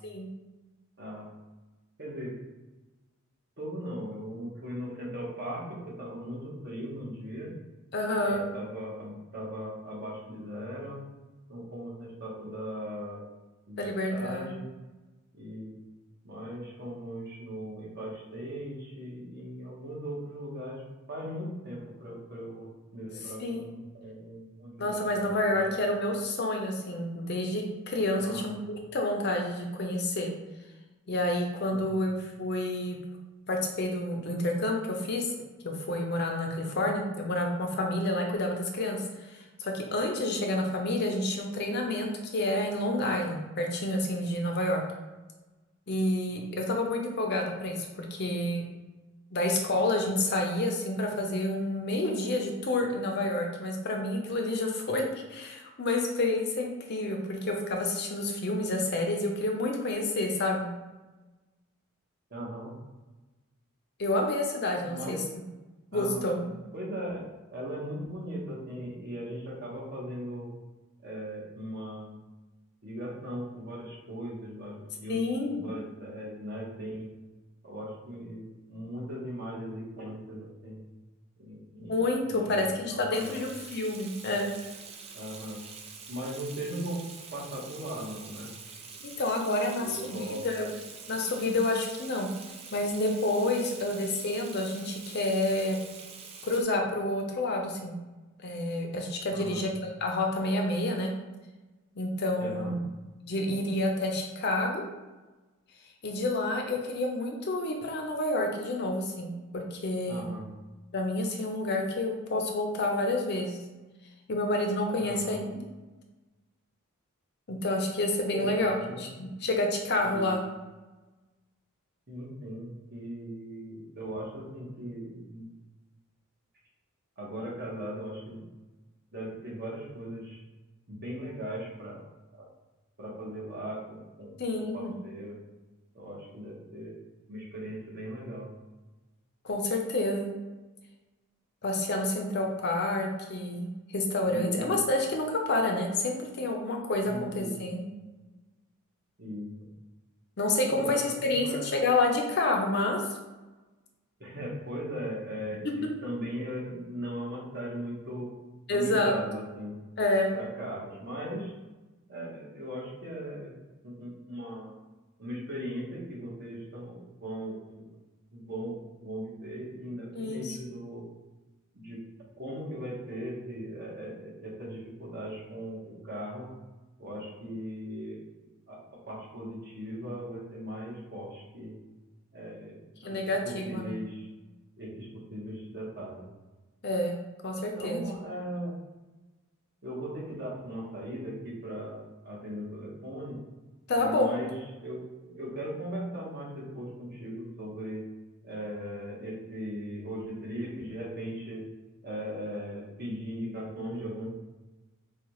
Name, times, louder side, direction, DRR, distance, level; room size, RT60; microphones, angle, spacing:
voice 1, 1.0-1.3 2.0-2.3 3.6-7.5 8.2-11.0 11.5-13.2 13.7-14.7 15.3-15.7 16.2-25.7 28.1-28.5 31.7-32.0 62.3-62.7 64.9-65.3 65.9-66.2 66.7-70.5 71.0-72.2 72.8-77.1 77.6-80.8 81.4-82.0 82.3-83.4 85.1-85.6 86.1-87.0 87.3-88.5 89.8-90.4 99.3-99.6 102.4-102.7 110.1-110.5 115.0-115.4 118.3-119.1 120.0-120.3 122.1-125.5 127.2-128.4 129.1-130.4 130.9-132.4 133.0-134.4 134.7-135.4 135.9-137.0 137.3-138.5 144.2-144.8 147.0-147.7 149.2-149.5 150.6-151.7 154.2-155.6 156.0-158.3 158.7-159.7 160.3-161.5 162.1-163.5 163.8-164.7 165.2-168.0 168.3-168.7 169.0-171.0 171.7-172.0 172.4-176.5 177.0-178.2 178.7-178.8 179.1-181.7 182.3-182.8 183.1-183.2 183.4-184.3 184.8-186.2 187.7-188.7 189.8-193.4 193.9-198.0 198.4-201.6 202.0-204.3, equal, 50° right, -4 dB, 1.2 m, -38 dB
voice 2, 7.9-8.4 13.8-14.6 23.4-23.7 24.8-30.3 31.1-33.0 33.5-35.3 35.6-39.0 39.3-44.8 45.9-48.6 49.3-60.7 64.0-65.2 65.9-66.5 75.1-75.6 81.9-84.5 89.0-90.7 91.1-92.3 92.7-95.8 96.4-97.9 98.4-101.1 102.0-102.8 103.2-104.8 106.0-110.2 110.9-113.6 114.3-115.5 117.5-120.4 134.4-134.9 139.4-140.3 141.6-147.9 150.4-153.0 158.7-159.2 160.0-160.3 170.1-170.6 183.0-184.0 186.8-187.1 187.4-188.1 193.9-194.3, left 2 dB, 50° left, 2 dB, 0.6 m, -29 dB
Water tap faucet / Sink (filling or washing), 83.1-96.6, right 5 dB, 30° right, 0.4 m, -46 dB
4.7 x 2.4 x 3.0 m, 1.2 s
head